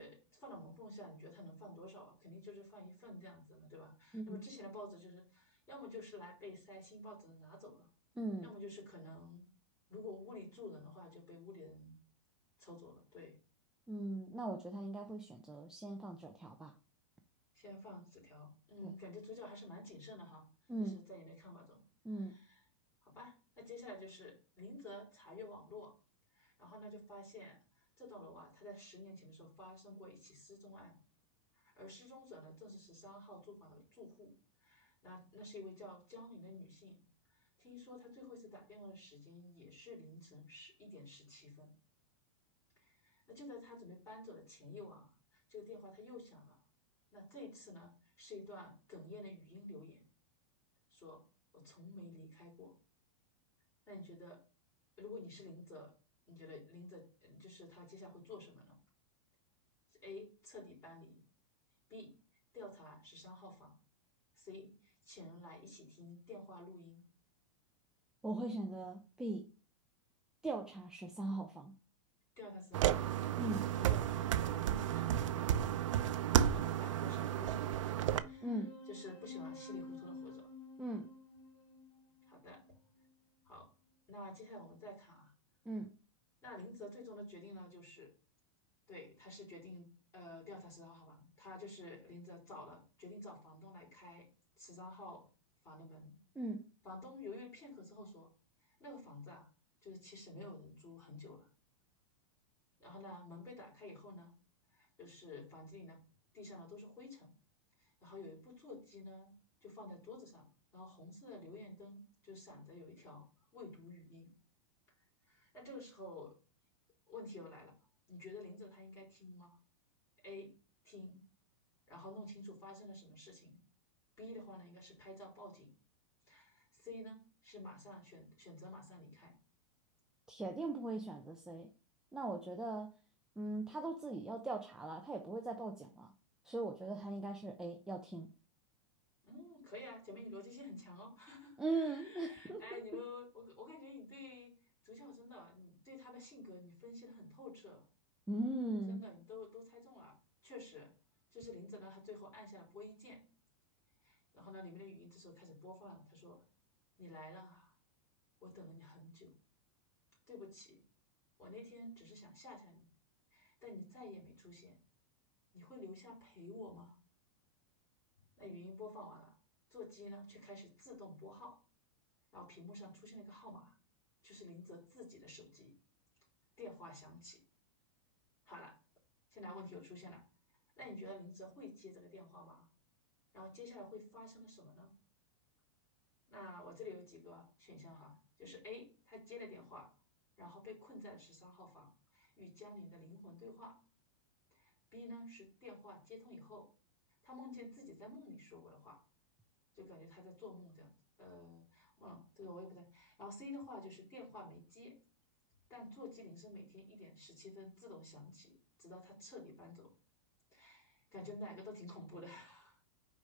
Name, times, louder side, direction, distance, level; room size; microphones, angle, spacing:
voice 1, 0.0-7.9 8.4-9.4 9.9-12.0 12.6-13.4 17.5-20.5 20.8-21.8 22.1-22.6 23.0-25.9 26.3-31.0 31.5-34.3 34.6-37.0 37.3-41.7 42.8-46.6 47.1-50.0 50.9-51.2 51.5-52.7 53.9-54.4 55.0-55.9 56.3-58.8 59.9-61.2 61.9-62.1 62.5-63.7 64.4-67.1 72.4-76.2 76.5-78.5 78.9-80.5 82.3-82.6 83.5-83.7 84.1-85.3 86.4-88.1 88.9-89.9 90.1-94.3 94.6-95.3 95.6-96.2 96.8-98.3 98.6-99.5 99.8-101.5 102.8-104.3 104.7-106.0 106.3-107.3 107.8-113.3 113.5-114.3 115.3-116.3 117.1-117.8 118.1-119.6 120.2-120.5 120.8-121.3 121.9-123.6 124.2-125.7 126.3-129.3 139.2-144.6 144.8-147.8 148.9-150.2 150.4-150.9 151.3-153.3 154.0-156.4 157.0-157.7 158.4-159.3 160.3-160.8 161.4-162.9 163.3-164.8 165.5-166.9 168.4-169.3 169.7-171.6 172.3-173.7 174.2-175.7 176.6-177.4 178.5-178.8 179.3-180.2 180.8-182.7 183.3-185.0 186.3-189.9 190.4-193.8 194.5-196.7 197.2-199.0 199.7-200.9 201.2-204.9 205.7-209.9 210.5-212.8, left 2 dB, 15° left, 4.3 m, -52 dB
voice 2, 8.2-8.5 13.9-16.7 18.8-18.9 20.7-21.0 22.0-22.3 68.2-69.5 70.4-71.7 73.4-73.6 78.4-78.7 80.8-81.1 85.7-85.9 96.4-96.6 130.3-131.7 132.1-132.9 133.4-136.1 136.4-138.3 141.6-142.8 148.3-149.0, right 2 dB, 5° right, 0.5 m, -40 dB
sound 1, 72.7-78.2, right 10 dB, 75° right, 0.7 m, -33 dB
sound 2, 78.1-83.1, left 3 dB, 75° left, 2.8 m, -51 dB
6.3 x 4.9 x 5.5 m
supercardioid pair, 155°, 16 cm